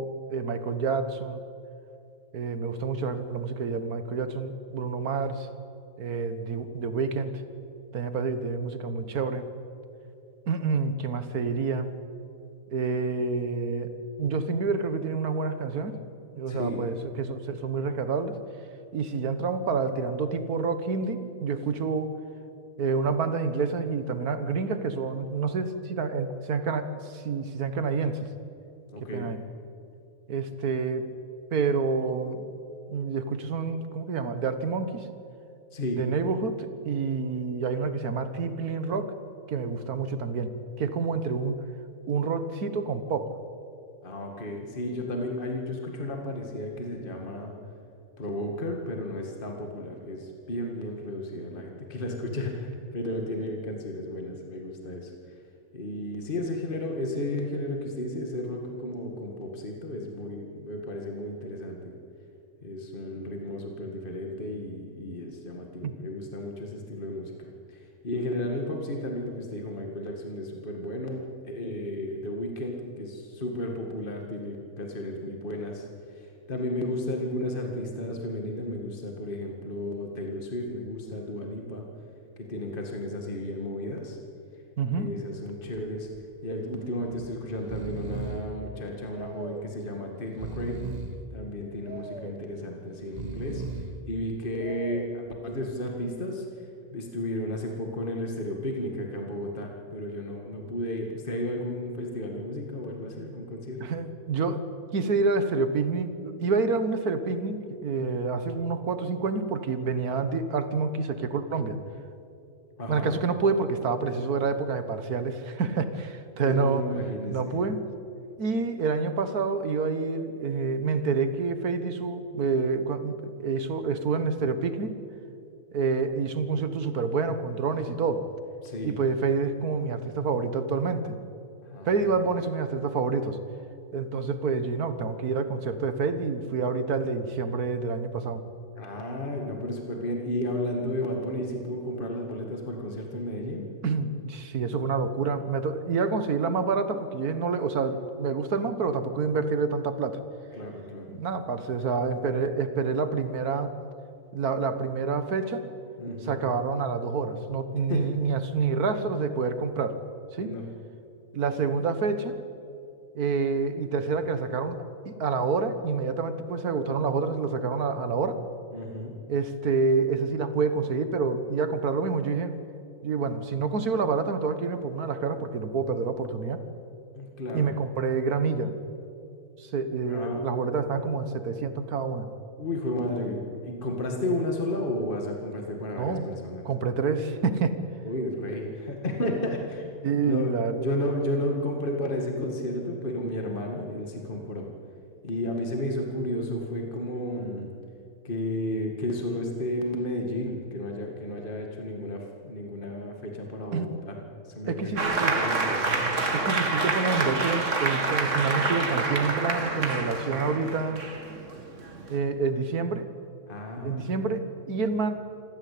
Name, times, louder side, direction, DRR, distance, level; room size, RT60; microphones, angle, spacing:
voice 1, 0.0-1.4 2.3-5.5 6.0-7.3 7.9-9.5 10.5-11.9 12.7-13.9 14.2-16.0 16.4-18.4 18.9-22.1 22.8-28.2 29.1-29.4 30.3-31.1 31.5-32.4 32.9-35.1 36.0-39.1 39.5-40.5 40.8-41.6 42.1-43.3 65.8-65.9 84.8-85.1 103.8-104.7 104.9-111.8 112.9-116.8 117.3-117.8 118.4-125.0 125.7-128.3 128.8-131.2 131.9-133.4 133.9-138.4 143.8-150.2 151.1-153.7 154.3-155.7 156.3-160.0 160.3-160.5 161.3-162.4 163.2-168.4 169.3-172.5 173.0-176.6 177.5-178.7 179.6-182.3 186.0-186.2 186.7-187.8 190.0-190.8 203.7-203.9 204.7-205.3 206.3-211.1 212.1-213.1 213.8-215.2, right 4 dB, 85° right, 10 dB, 1.8 m, -28 dB
voice 2, 16.5-16.9 28.9-29.4 35.7-36.0 44.0-47.6 48.2-55.1 55.7-61.9 62.6-81.9 82.4-84.2 84.9-86.1 86.4-90.8 91.3-93.7 94.1-104.0 108.1-108.3 112.8-113.1 116.4-117.6 128.6-129.0 131.6-132.5 138.8-143.7 150.6-151.2 156.0-156.4 157.9-158.1 160.4-160.6 168.7-169.2 177.1-177.7 180.0-180.4 180.7-180.8 182.6-186.7 188.0-189.9 190.2-190.5 190.8-194.7 195.2-197.7 198.2-204.2 204.4-205.9 213.5-214.6, left 1 dB, 35° left, 2 dB, 2.2 m, -33 dB
Breathing, 85.5-85.8 86.1-86.2 87.1-87.3 87.5-88.6 89.1-89.8 90.2-91.3 91.8-92.5 93.0-94.0 94.6-95.2, right 3 dB, 30° right, 1.0 m, -38 dB
Applause, 205.0-212.2, right 3 dB, 55° right, 2.4 m, -27 dB
26.0 x 14.5 x 8.6 m, 2.5 s
omnidirectional pair, 1.5 m